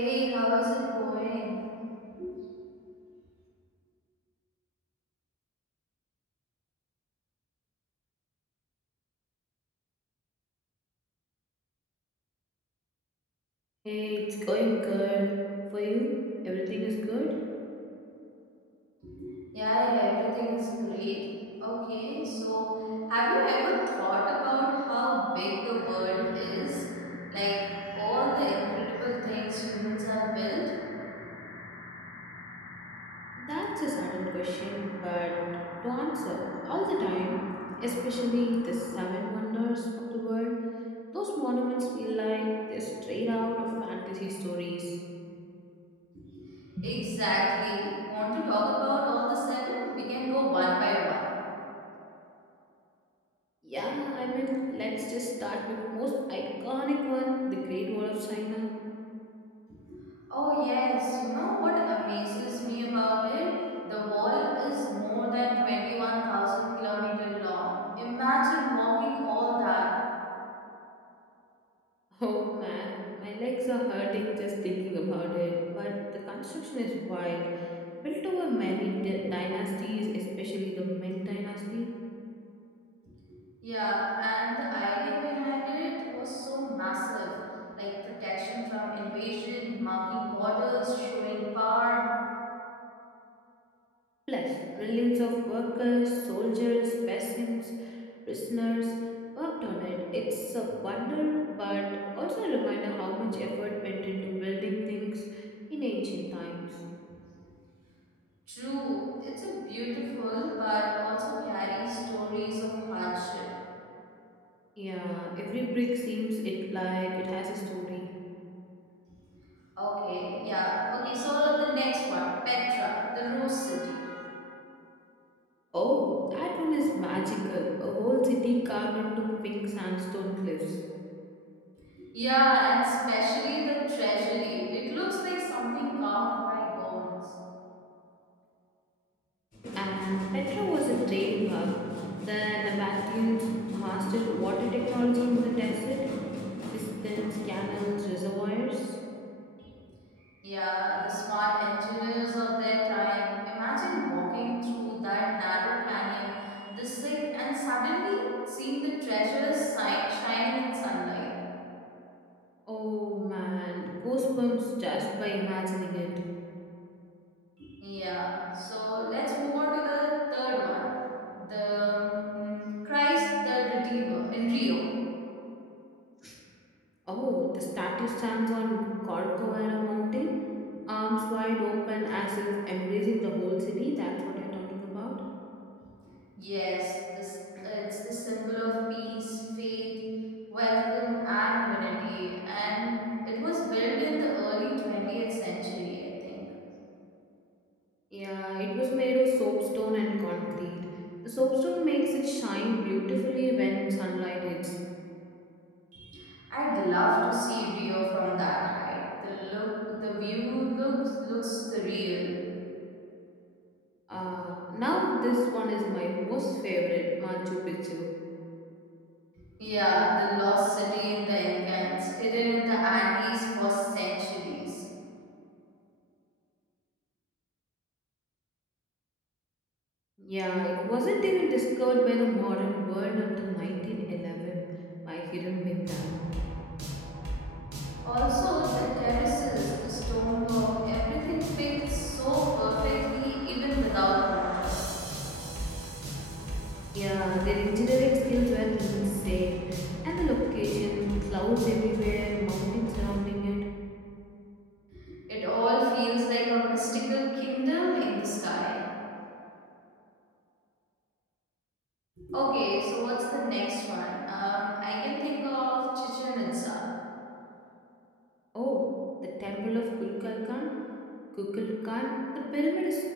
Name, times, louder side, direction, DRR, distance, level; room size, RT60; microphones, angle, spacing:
voice 1, 0.0-1.7 2.1-2.3 19.0-21.2 21.6-26.8 27.3-30.7 46.8-51.2 59.9-60.0 60.3-69.9 83.6-87.4 87.8-92.0 108.5-113.5 119.8-124.3 132.0-137.3 150.4-161.3 167.6-170.9 171.3-174.9 186.4-187.4 187.6-190.0 190.5-193.0 193.2-196.4 205.9-212.4 219.6-224.9 238.0-244.8 255.1-258.8 262.3-266.8, equal, 85° right, -6 dB, 1.0 m, -29 dB
voice 2, 13.8-15.3 15.7-16.2 16.4-17.4 33.4-35.4 35.8-37.4 37.8-40.6 41.1-45.1 46.8-46.9 53.6-58.7 72.1-77.7 78.0-81.9 94.3-98.9 99.4-106.7 114.8-118.1 125.7-130.8 139.8-141.9 142.2-143.5 143.7-146.1 146.7-149.0 162.7-166.2 176.2-176.4 177.1-180.4 180.9-185.2 187.6-187.7 198.1-204.8 214.1-218.2 230.2-234.7 235.0-236.2 246.9-253.6 268.5-268.9 269.2-270.8 271.3-273.0, equal, ahead, -6 dB, 0.4 m, -30 dB
sound 1, 25.7-39.0, left 2 dB, 85° left, 0.4 m, -44 dB
sound 2, 139.5-147.9, equal, 40° left, 0.7 m, -39 dB
sound 3, 235.9-253.2, right 1 dB, 55° right, 0.7 m, -36 dB
3.8 x 3.3 x 2.2 m, 2.7 s
head